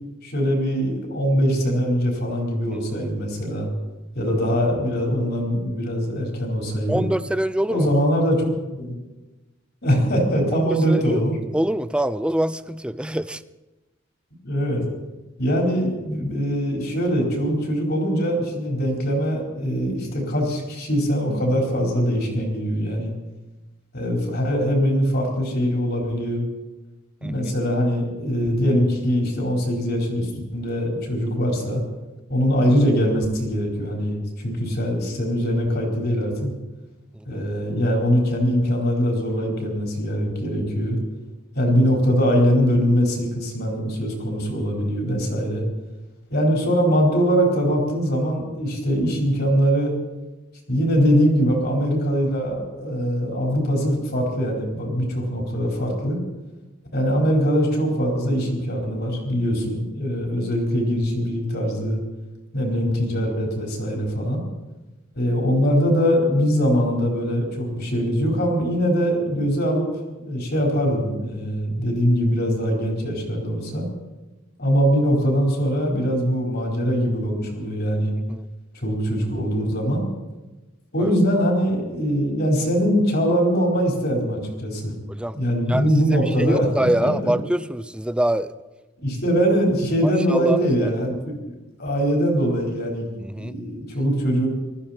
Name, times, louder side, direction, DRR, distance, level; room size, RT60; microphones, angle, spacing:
voice 1, 0.2-3.7 4.1-7.0 7.7-9.0 9.8-11.3 14.4-14.8 15.4-23.1 23.9-26.4 27.2-31.8 32.3-36.5 37.3-41.0 41.5-45.6 46.3-49.9 50.7-56.2 56.9-62.0 62.5-64.4 65.1-69.9 70.2-73.8 74.6-78.1 78.8-80.0 80.9-84.9 85.3-86.7 87.0-87.1 89.0-91.5 91.8-94.5, equal, 55° left, 0 dB, 4.5 m, -22 dB
voice 2, 2.7-3.1 6.9-7.9 10.5-11.2 11.5-13.4 27.2-27.3 37.1-37.4 78.3-78.5 81.0-81.1 85.1-85.4 85.7-88.5 90.0-90.9 93.2-93.6, right 1 dB, 5° right, 15 dB, 0.4 m, -25 dB
20.0 x 14.0 x 4.4 m, 1.1 s
head